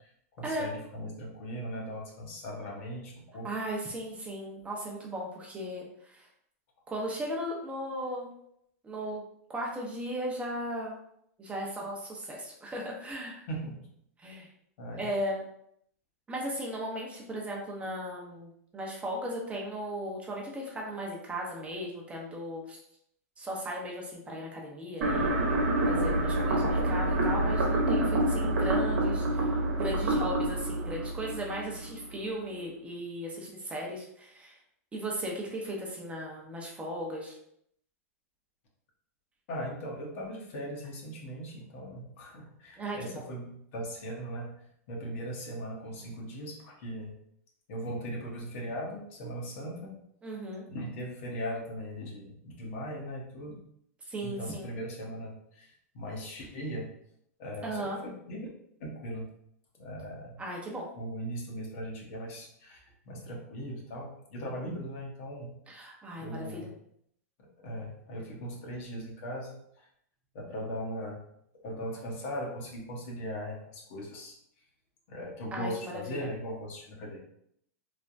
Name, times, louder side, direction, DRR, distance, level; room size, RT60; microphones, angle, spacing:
voice 1, 0.4-3.5 13.5-13.9 14.8-15.1 39.5-44.5 44.9-47.1 47.7-49.9 50.7-53.6 54.2-56.9 57.4-58.5 58.8-59.3 59.8-60.4 61.0-65.5 66.2-66.7 67.6-69.9 70.3-71.2 71.6-74.4 75.1-77.2, equal, 55° left, -1 dB, 0.9 m, -39 dB
voice 2, 3.4-5.9 6.1-6.3 6.9-8.3 8.8-9.2 9.5-11.0 11.4-13.4 14.2-14.5 15.0-15.4 16.3-22.8 23.4-25.4 25.8-29.5 29.8-34.5 34.9-37.3 42.8-43.2 50.2-50.7 54.1-54.7 57.6-58.0 60.4-60.9 65.7-66.7 75.5-76.3, equal, 15° right, -2 dB, 0.6 m, -36 dB
sound 1, 25.0-32.0, right 1 dB, 75° right, 0.9 m, -27 dB
3.2 x 2.1 x 2.5 m, 0.71 s
hypercardioid pair, 120°, 8 cm